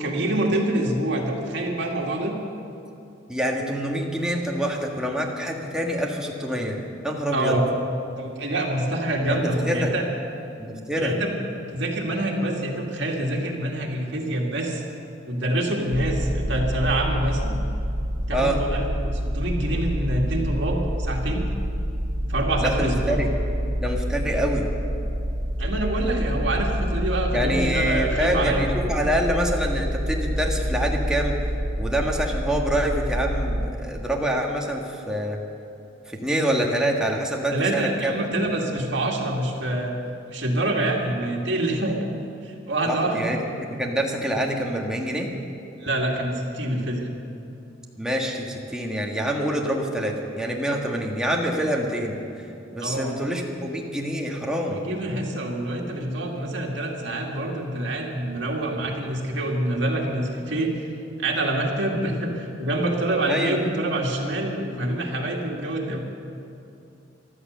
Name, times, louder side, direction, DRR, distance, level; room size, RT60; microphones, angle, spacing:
voice 1, 0.0-2.4 7.3-7.7 8.2-10.1 11.0-11.4 11.7-14.8 15.2-17.6 18.3-21.5 22.3-23.2 25.6-28.9 37.5-40.0 40.3-42.0 42.4-43.4 45.8-47.1 52.8-53.1 54.7-60.9 61.2-66.0, right 1 dB, 70° right, 0 dB, 2.2 m, -26 dB
voice 2, 3.3-6.8 7.0-7.5 9.3-9.9 10.6-11.1 18.3-18.6 22.6-23.3 23.8-24.6 27.3-31.4 31.8-35.4 36.1-38.1 42.9-43.4 43.8-45.3 48.0-52.2 52.7-54.8 63.3-63.6, equal, 5° right, -1 dB, 1.5 m, -26 dB
sound 1, 15.9-33.7, equal, 50° right, 3.1 m, -27 dB
14.5 x 12.5 x 6.7 m, 2.7 s
head